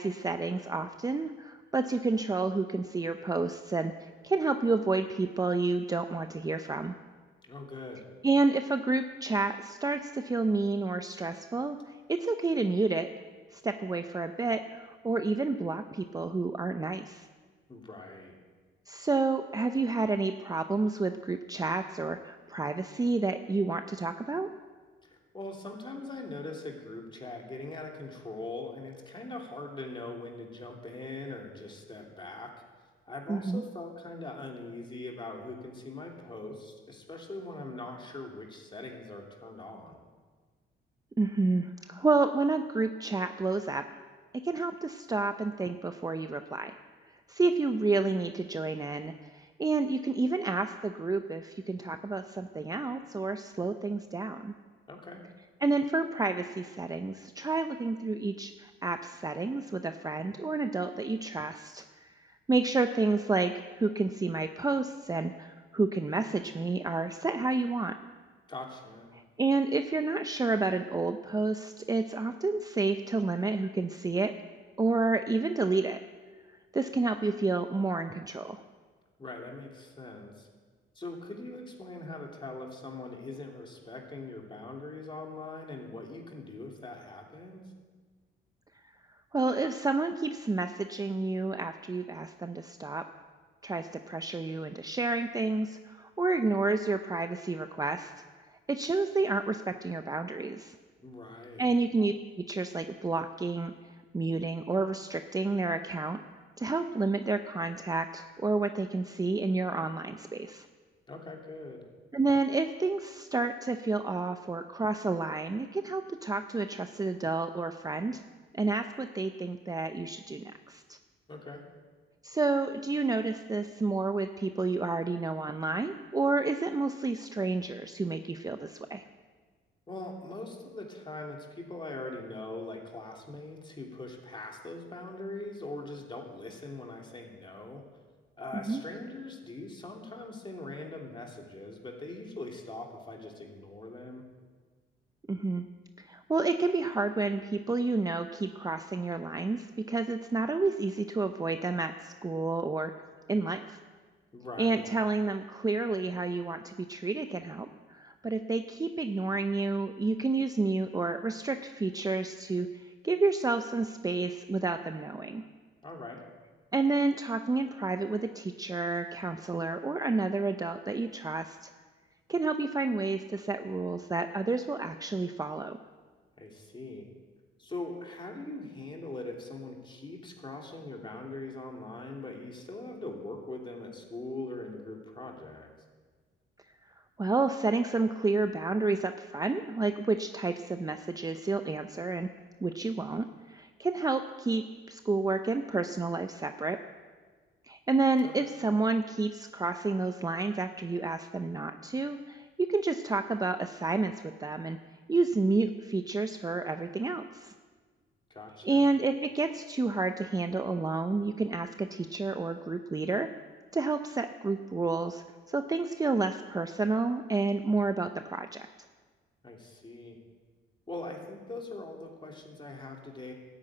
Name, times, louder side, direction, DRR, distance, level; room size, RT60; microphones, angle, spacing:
voice 1, 0.0-7.0 8.2-13.1 13.5-17.3 18.9-24.5 33.3-33.6 41.2-43.9 44.4-46.7 47.3-54.5 55.6-67.9 69.1-74.3 74.8-76.0 76.7-78.6 89.3-93.0 93.6-98.1 98.7-100.7 101.6-103.7 104.1-106.2 106.6-110.7 112.1-118.2 118.5-121.0 122.2-129.0 138.5-138.8 145.3-145.6 146.0-152.9 153.3-153.8 154.6-165.4 166.7-171.7 172.3-175.8 187.2-192.3 192.6-196.8 197.7-204.8 205.1-207.5 208.6-213.3 213.7-218.7, right 3 dB, 20° right, 8 dB, 0.6 m, -30 dB
voice 2, 7.4-8.0 17.7-18.3 25.0-32.5 33.1-40.0 54.9-55.2 68.5-69.1 79.2-80.5 80.9-87.6 101.0-101.7 111.1-111.9 121.3-121.6 129.9-137.8 138.4-144.2 154.3-154.9 165.8-166.2 176.4-177.1 177.6-185.7 198.2-198.3 208.3-208.9 219.4-220.2 220.9-223.3, left 2 dB, 25° left, 1 dB, 3.0 m, -42 dB
13.0 x 9.9 x 8.9 m, 1.5 s
cardioid pair, 90°, 20 cm